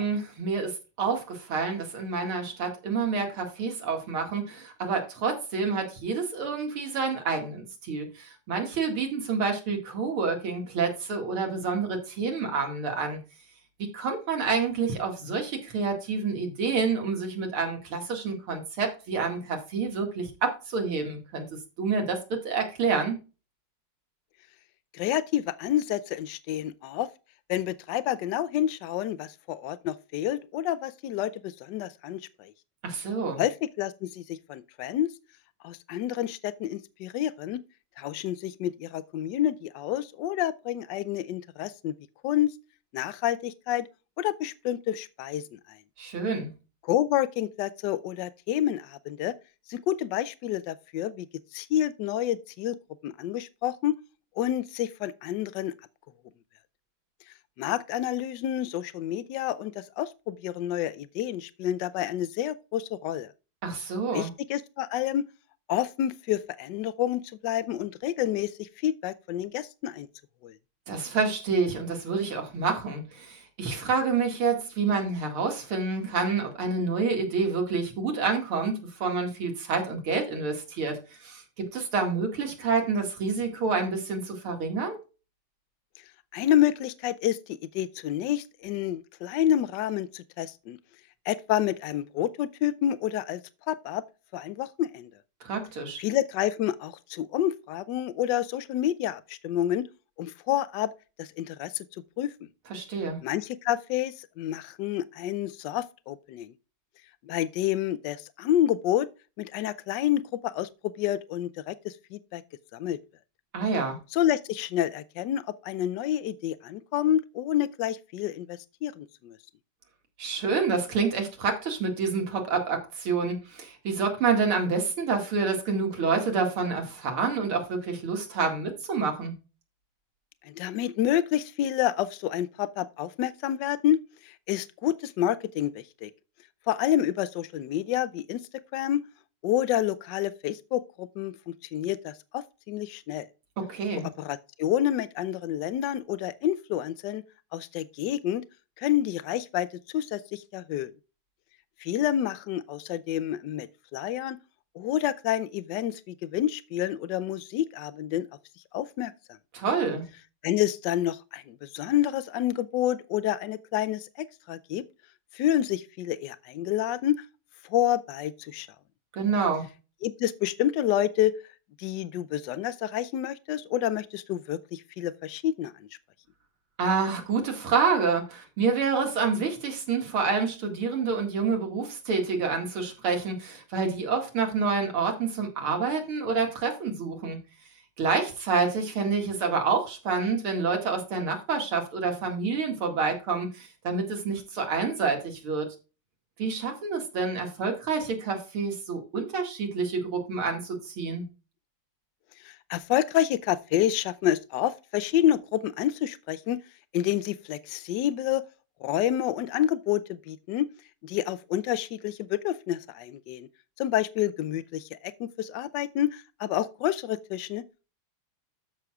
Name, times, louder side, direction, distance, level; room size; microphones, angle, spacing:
voice 1, 0.0-13.2 13.9-21.5 21.8-23.2 32.8-33.4 46.0-46.5 63.6-64.3 70.9-85.0 95.4-96.0 102.7-103.2 113.5-114.0 120.2-129.4 143.6-144.1 159.5-160.1 169.1-169.7 176.8-187.4 188.0-195.7 196.4-201.3, right 5 dB, 75° right, 2.9 m, -28 dB
voice 2, 24.9-27.1 27.5-32.5 33.4-35.1 35.6-37.6 38.0-41.9 42.2-42.5 42.9-43.9 44.2-45.6 46.8-49.4 49.7-51.3 51.5-52.8 53.0-54.0 54.4-55.7 57.6-63.3 64.1-65.3 65.7-70.1 70.4-70.5 86.3-90.8 91.3-93.4 93.7-94.0 94.3-95.1 96.0-99.9 100.2-100.9 101.2-101.8 102.2-102.3 103.2-106.5 107.2-109.1 109.4-110.7 111.0-112.4 112.7-113.0 114.1-119.4 130.5-136.1 136.7-139.1 139.4-143.3 144.2-147.2 147.5-148.4 148.8-149.7 149.9-150.9 151.8-154.4 154.7-158.3 158.7-159.1 160.4-164.9 165.3-167.2 167.6-168.7 170.0-171.3 171.8-175.7 202.4-206.6 206.9-208.4 208.8-210.7 211.0-213.5 213.8-217.6, left 12 dB, 70° left, 1.1 m, -28 dB
13.5 x 6.3 x 2.4 m
omnidirectional pair, 2.4 m